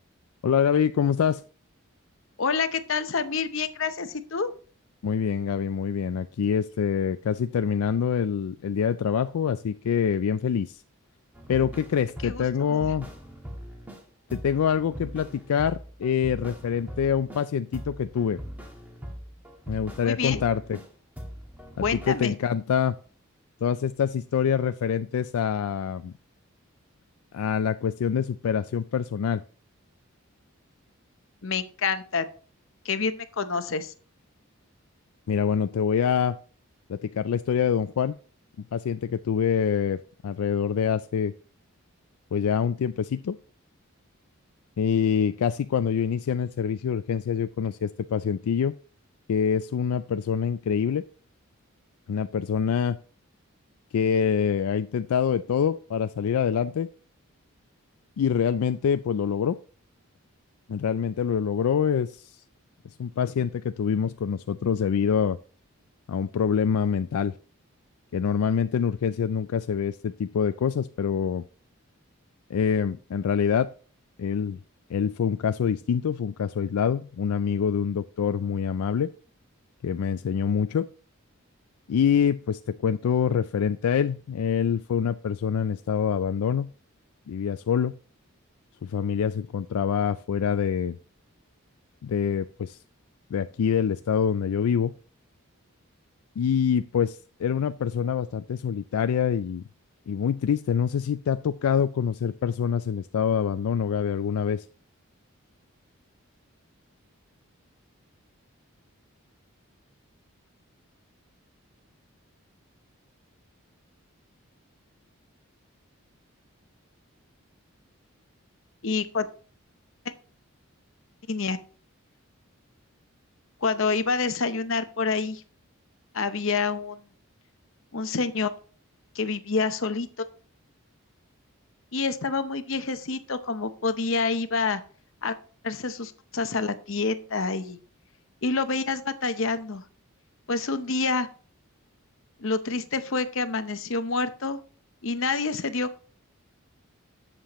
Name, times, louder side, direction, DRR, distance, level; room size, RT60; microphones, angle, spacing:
voice 1, 0.4-1.4 5.0-10.8 11.5-13.1 14.3-18.4 19.7-20.8 22.1-22.9 23.6-26.1 27.3-29.4 35.3-36.4 36.9-38.1 38.7-41.3 42.3-43.4 44.8-48.7 49.3-51.0 52.1-53.0 53.9-56.9 58.2-59.6 60.7-62.4 63.0-65.4 66.1-67.3 68.1-71.4 72.5-73.7 74.2-74.6 74.9-79.1 79.8-80.9 81.9-86.7 87.3-87.9 88.8-91.0 92.0-92.8 93.3-94.9 96.4-99.6 100.1-104.6, left 7 dB, 85° left, 11 dB, 0.3 m, -25 dB
voice 2, 2.4-4.5 12.2-12.4 12.7-12.9 20.0-20.4 21.8-22.3 31.4-32.3 32.8-33.9 118.8-119.3 121.3-121.6 123.6-125.4 126.1-127.0 127.9-128.5 129.1-130.1 131.9-134.8 135.2-135.3 135.6-137.8 138.4-139.8 140.5-141.3 142.4-144.6 145.0-146.0, left 4 dB, 65° left, 11 dB, 0.7 m, -27 dB
sound 1, 11.3-14.0 14.3-17.5 17.7-20.9 21.2-22.4, equal, 10° right, 1.5 m, -41 dB
11.5 x 7.5 x 3.0 m, 0.41 s
head